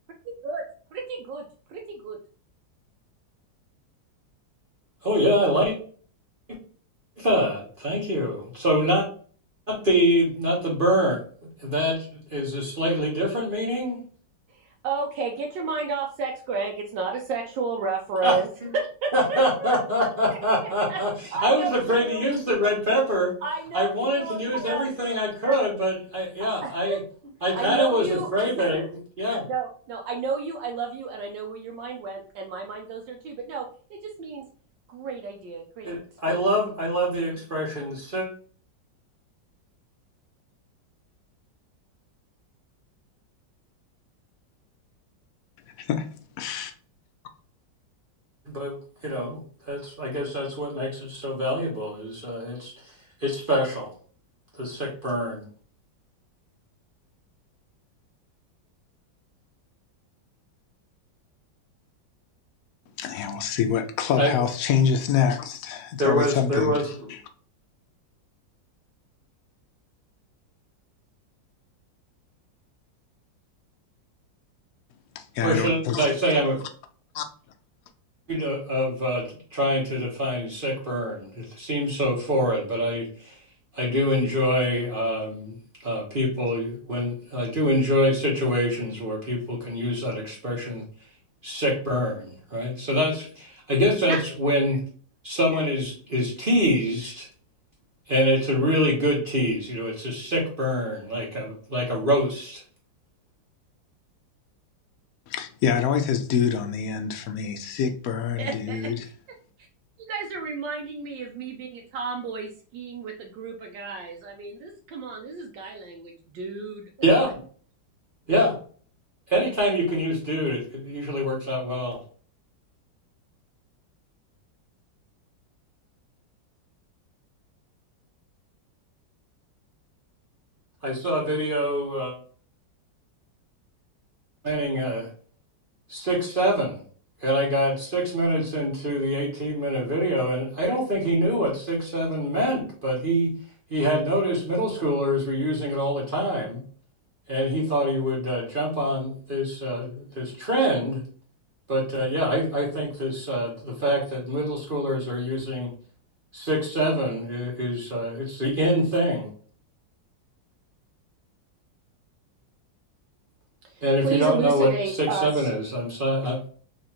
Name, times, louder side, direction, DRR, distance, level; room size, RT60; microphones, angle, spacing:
voice 1, 0.2-2.2 14.5-18.5 18.7-19.7 20.6-21.0 21.3-22.3 23.4-24.8 26.6-27.0 27.5-28.3 28.6-28.9 29.5-34.5 34.9-35.9 36.3-36.4 37.3-37.4 94.1-94.2 108.4-109.1 110.0-117.2 163.6-165.5, right 5 dB, 80° right, 1 dB, 1.3 m, -31 dB
voice 2, 5.0-5.7 7.2-9.1 9.7-11.2 11.6-12.1 12.3-14.0 18.2-18.3 19.1-21.1 21.4-23.3 23.7-27.0 27.4-28.8 29.2-29.5 35.8-38.3 48.5-48.8 49.0-49.4 49.7-52.7 53.2-53.9 54.6-55.4 64.2-64.3 66.0-66.8 75.4-76.6 78.3-83.3 83.7-85.5 85.8-90.8 91.4-94.8 95.2-97.3 98.1-102.6 117.0-117.3 118.3-118.6 119.3-122.0 130.8-132.1 134.4-135.1 135.9-136.8 137.2-143.3 143.7-146.6 147.3-151.0 151.7-155.7 156.3-159.3 163.8-164.7 165.0-166.5, equal, 40° right, -4 dB, 0.8 m, -25 dB
voice 3, 46.4-46.7 63.0-66.8 67.1-67.2 75.2-76.1 77.1-77.2 105.3-109.0, left 7 dB, 75° left, 7 dB, 0.8 m, -26 dB
4.2 x 2.8 x 2.8 m, 0.43 s
omnidirectional pair, 2.0 m